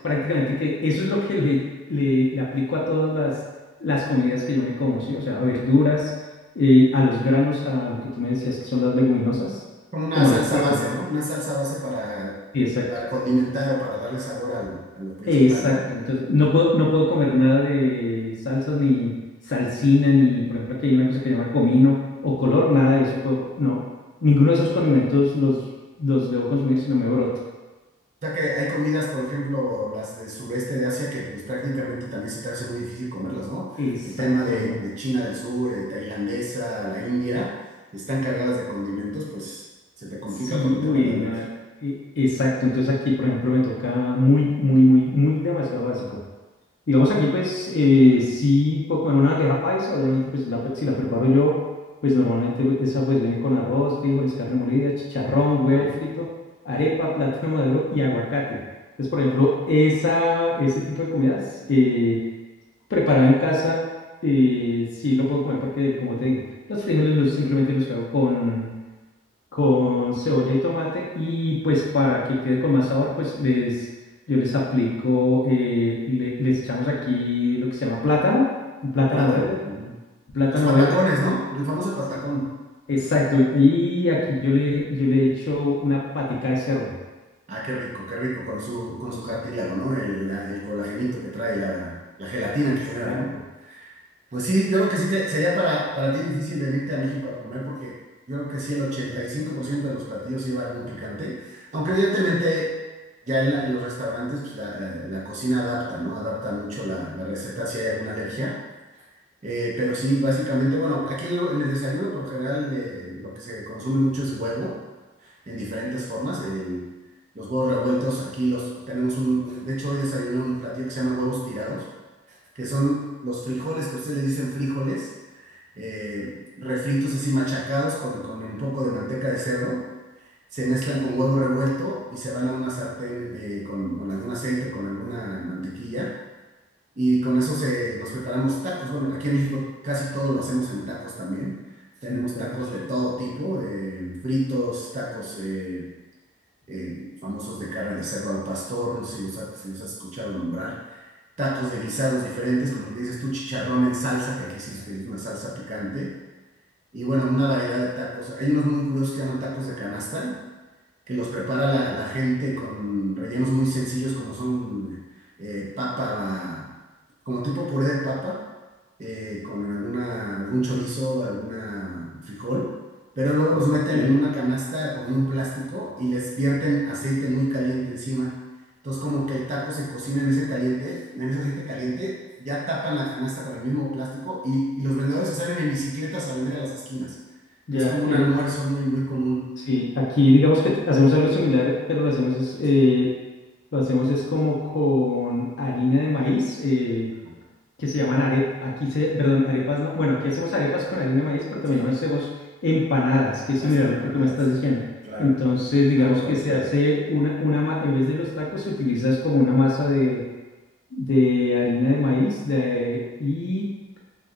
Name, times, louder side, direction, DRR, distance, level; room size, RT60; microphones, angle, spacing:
voice 1, 0.0-1.6 1.9-3.4 3.8-6.1 6.6-9.6 10.1-10.4 10.6-10.8 12.5-12.9 15.3-19.1 19.5-23.8 24.2-25.6 26.0-27.3 33.8-34.8 40.5-41.5 41.8-46.2 46.9-51.6 52.0-56.3 56.6-58.6 59.0-62.2 62.9-63.8 64.2-66.4 66.7-68.7 69.5-73.9 74.3-78.5 78.8-79.6 80.3-81.4 82.9-86.9 92.7-92.8 93.0-93.1 142.1-142.4 173.9-174.2 187.7-188.2 189.7-193.1 193.7-197.1 197.8-202.3 202.6-204.8 205.2-210.2 210.9-213.7, left 2 dB, 65° left, -3 dB, 0.4 m, -21 dB
voice 2, 9.9-12.4 12.9-15.8 28.2-37.6 37.9-39.6 40.0-41.3 55.7-55.9 79.0-79.9 80.5-82.5 87.5-93.3 93.6-93.9 94.3-98.0 98.3-102.7 103.3-108.5 109.4-114.7 115.2-116.9 117.3-121.8 122.6-125.1 125.4-129.9 130.5-136.1 137.0-141.6 142.0-145.9 146.7-151.0 151.4-156.1 156.9-160.4 161.1-165.0 165.4-166.7 167.3-168.4 169.0-172.7 173.2-178.4 178.8-187.1 187.7-189.5 197.2-197.3 201.2-201.3 201.7-201.9 203.6-204.4 205.0-205.3 206.0-206.6, equal, 35° right, -4 dB, 0.4 m, -27 dB
2.7 x 2.2 x 3.6 m, 1.2 s
head